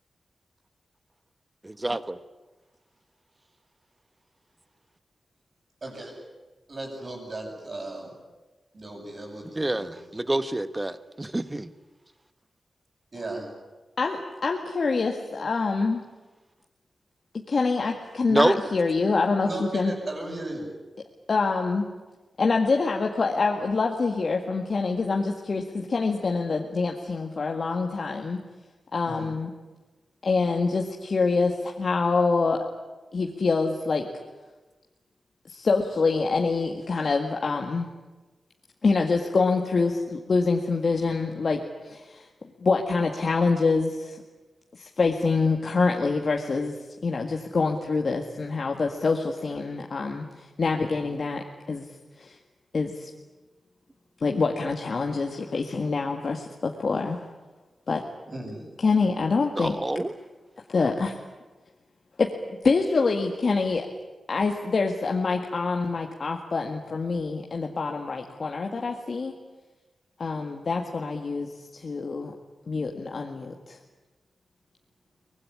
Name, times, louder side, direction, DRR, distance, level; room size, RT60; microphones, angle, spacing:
voice 1, 1.8-2.2 9.6-11.7 18.3-18.6 59.6-60.1, right 1 dB, 20° right, 12 dB, 1.2 m, -26 dB
voice 2, 5.8-6.2 6.7-8.1 8.7-10.0 13.1-13.5 19.4-20.7 29.0-29.3 58.3-58.7, right 2 dB, 45° right, -7 dB, 7.4 m, -36 dB
voice 3, 14.0-16.0 17.5-19.9 21.3-21.9 22.4-28.4 28.9-29.5 30.2-32.6 33.1-34.1 35.5-37.9 38.8-42.3 42.6-44.2 44.7-46.8 47.0-51.9 52.2-52.4 52.7-53.1 54.2-57.2 57.9-58.0 58.8-59.8 60.7-61.1 62.2-63.9 64.3-69.3 70.2-72.3 72.7-73.8, left 4 dB, 55° left, 2 dB, 1.9 m, -26 dB
23.5 x 20.5 x 9.8 m, 1.2 s
wide cardioid pair, 90°, 0 cm